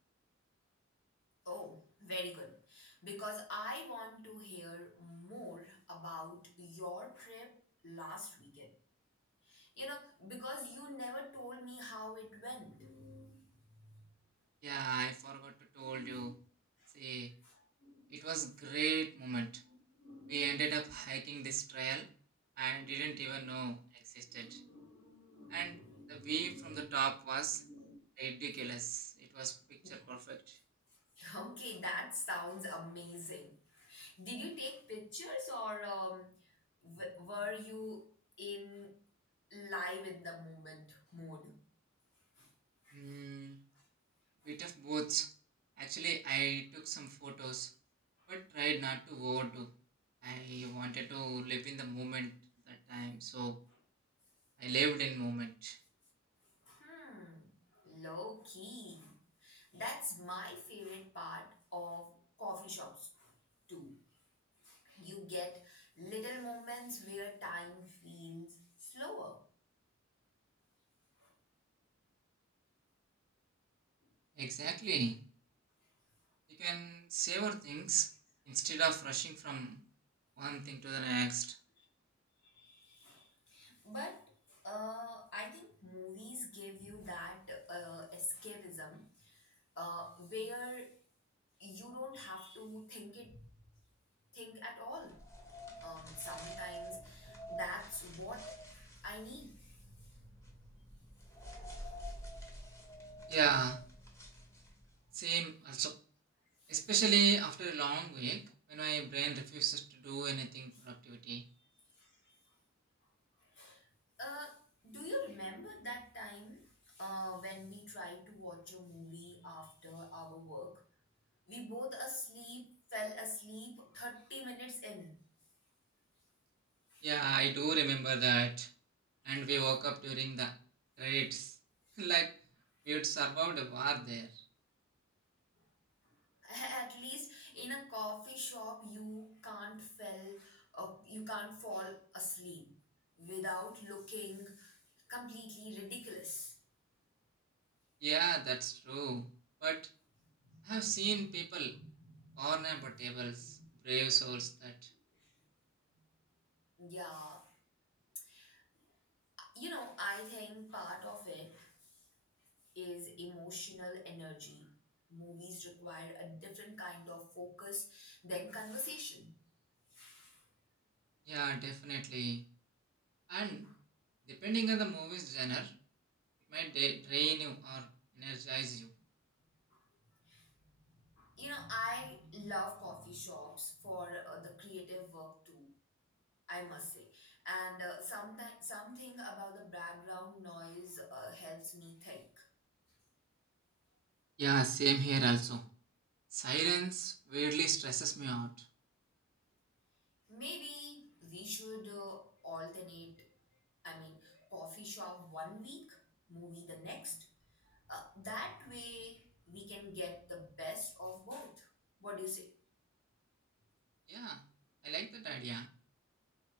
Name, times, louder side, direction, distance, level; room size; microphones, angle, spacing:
voice 1, 1.4-8.7 9.5-13.5 15.7-16.3 16.8-16.9 17.4-18.2 19.6-20.9 22.7-23.6 24.3-26.9 27.5-28.0 29.8-30.1 31.2-36.5 36.8-39.0 39.5-41.6 42.4-42.5 42.8-43.2 44.4-44.5 48.2-48.3 50.5-50.6 56.6-63.3 63.7-64.0 64.6-69.4 71.2-71.3 82.4-91.0 91.6-93.5 94.3-95.2 95.8-100.2 101.8-101.9 112.0-112.3 113.5-113.9 114.2-120.8 121.5-125.1 126.9-127.1 136.4-142.7 143.2-144.8 145.1-146.5 150.4-152.4 152.7-152.8 153.1-153.7 156.8-157.5 158.2-158.6 159.4-161.7 162.7-164.7 165.1-169.3 169.9-170.4 173.6-173.7 179.7-179.8 180.3-180.5 181.2-185.7 186.5-192.4 200.3-203.3 203.8-206.0 206.3-207.3 207.6-211.7 212.0-212.5, left 1 dB, 60° left, 1.6 m, -45 dB
voice 2, 14.6-16.4 16.9-17.3 18.1-19.6 20.3-22.1 22.6-24.6 25.5-25.8 26.1-27.6 28.2-30.6 42.9-43.6 44.5-45.3 45.8-47.7 48.3-49.7 50.2-52.3 52.7-53.6 54.6-55.8 74.4-75.2 76.5-78.1 78.5-79.8 80.4-81.6 103.3-103.8 105.2-106.0 106.7-108.4 108.7-111.4 127.0-128.7 129.3-130.6 131.0-131.5 132.0-132.3 132.9-134.4 148.0-149.3 149.6-149.8 150.6-151.8 152.4-153.6 153.8-154.9 171.3-172.4 173.3-173.7 174.3-175.7 176.5-177.9 178.2-178.9 194.4-195.6 196.3-198.7 214.1-214.4 214.8-215.7, right 7 dB, 45° right, 0.4 m, -36 dB
sound 1, 95.0-105.0, right 1 dB, 15° left, 0.8 m, -49 dB
3.4 x 3.2 x 4.6 m
head